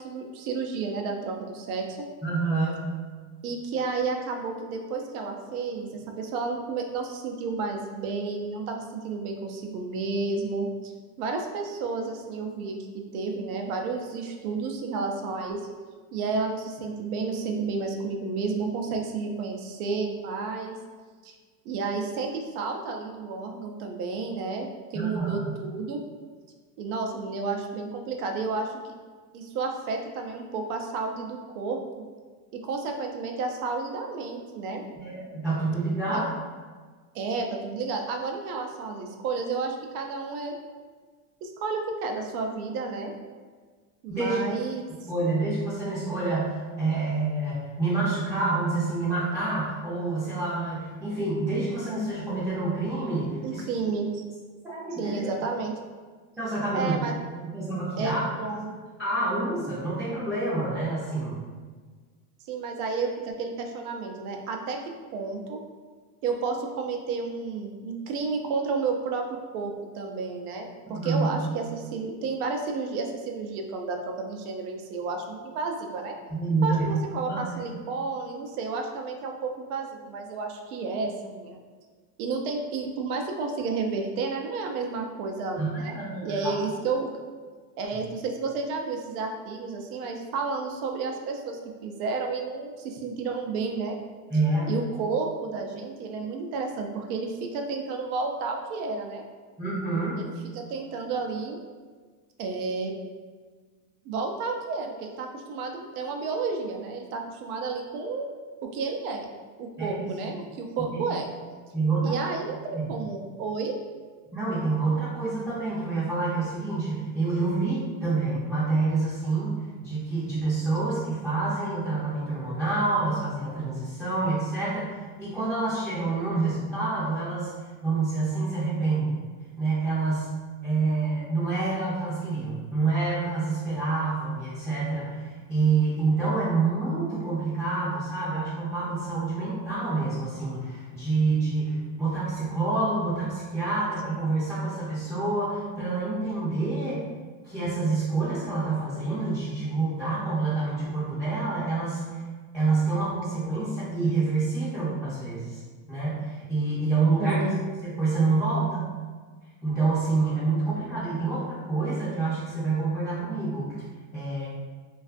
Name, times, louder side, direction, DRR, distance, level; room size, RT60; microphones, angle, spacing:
voice 1, 0.0-2.0 3.4-10.9 11.2-15.6 16.1-20.8 21.2-21.4 21.7-26.0 26.8-29.0 29.3-31.8 32.7-34.8 36.1-36.2 37.1-40.5 41.4-43.1 44.0-44.9 53.4-54.1 55.0-55.7 56.7-57.2 58.0-58.8 62.5-65.6 66.2-69.2 69.5-76.2 76.6-81.6 82.2-87.1 87.8-94.0 94.7-99.2 100.2-101.6 102.4-102.9 104.0-108.3 108.6-109.3 109.6-111.3 112.0-113.7 157.2-157.6, right 4 dB, 75° right, 3 dB, 0.6 m, -31 dB
voice 2, 2.2-2.8 24.9-25.5 35.0-36.3 44.1-44.4 45.1-53.6 54.6-55.3 56.4-57.0 57.4-58.2 58.6-58.7 59.0-61.3 70.9-71.4 76.3-76.9 77.3-77.7 85.6-86.5 94.3-94.7 99.6-100.2 109.8-110.1 110.9-111.0 111.7-112.3 112.7-112.9 114.3-119.5 119.8-127.5 127.8-129.2 129.6-130.3 130.6-147.1 147.4-152.2 152.5-155.6 155.9-157.4 157.8-158.8 159.6-163.8 164.1-164.5, right 3 dB, ahead, -12 dB, 0.4 m, -27 dB
2.4 x 2.4 x 2.4 m, 1.5 s
supercardioid pair, 135°, 44 cm